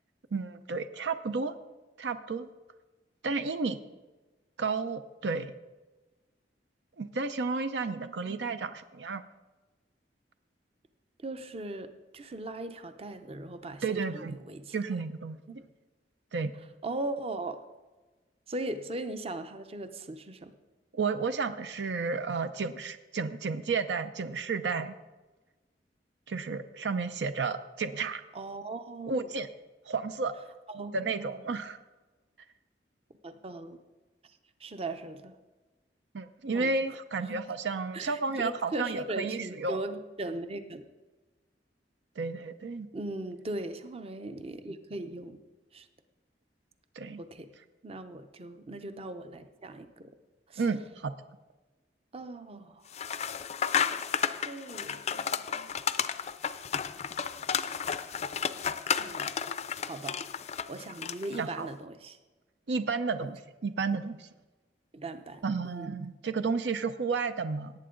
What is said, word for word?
嗯，对，差不多，差不多。但是一米高，对，你再形容一下你的隔离带长什么样儿？就是就是拉一条带子，然后把对对对，现场给围起就是那来。个东西。对，哦，所以所以你想的它的这个词是什么？我我想的是呃警示警警戒带、警示带，就是上面写着“警察勿哦近”黄色的那种。哦，我懂了，是的，是的，嗯，因为嗯，感觉好像消防员这个好像也可特殊人以使用。群有点那个，对对对嗯，对，消防员也也可以用，是的对，，OK，那我就那就到我来讲一个，嗯，好的。哦，嗯，好吧，我想一个一般的东西，一般的东西，一般的东西。一般般，嗯，嗯，这个东西是户外的吗？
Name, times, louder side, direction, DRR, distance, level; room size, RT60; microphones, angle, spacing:
voice 1, 0.3-1.5 2.0-2.5 3.2-3.8 4.6-5.5 7.0-9.2 13.8-14.4 14.7-15.4 16.3-16.5 20.9-25.0 26.3-28.2 29.1-29.5 29.9-30.3 30.9-31.8 36.1-39.8 42.2-42.9 47.0-47.2 50.6-51.1 61.4-61.7 62.7-63.4 63.6-64.3 65.4-67.7, right 4 dB, 80° right, 11 dB, 0.6 m, -32 dB
voice 2, 7.8-8.4 11.2-14.8 15.5-15.6 16.8-17.7 18.5-20.5 28.3-29.3 30.7-31.4 33.2-33.8 34.6-35.4 36.4-36.7 37.2-37.4 37.9-40.8 42.9-45.4 45.7-45.9 47.2-47.5 47.8-50.1 50.5-50.6 52.1-52.9 54.4-55.7 59.0-59.3 59.8-60.3 60.7-62.2 64.9-65.9, right 2 dB, 35° right, 9 dB, 0.7 m, -39 dB
sound 1, 52.9-61.4, left 7 dB, 40° left, 0.4 m, -32 dB
18.0 x 8.6 x 3.8 m, 1.2 s
head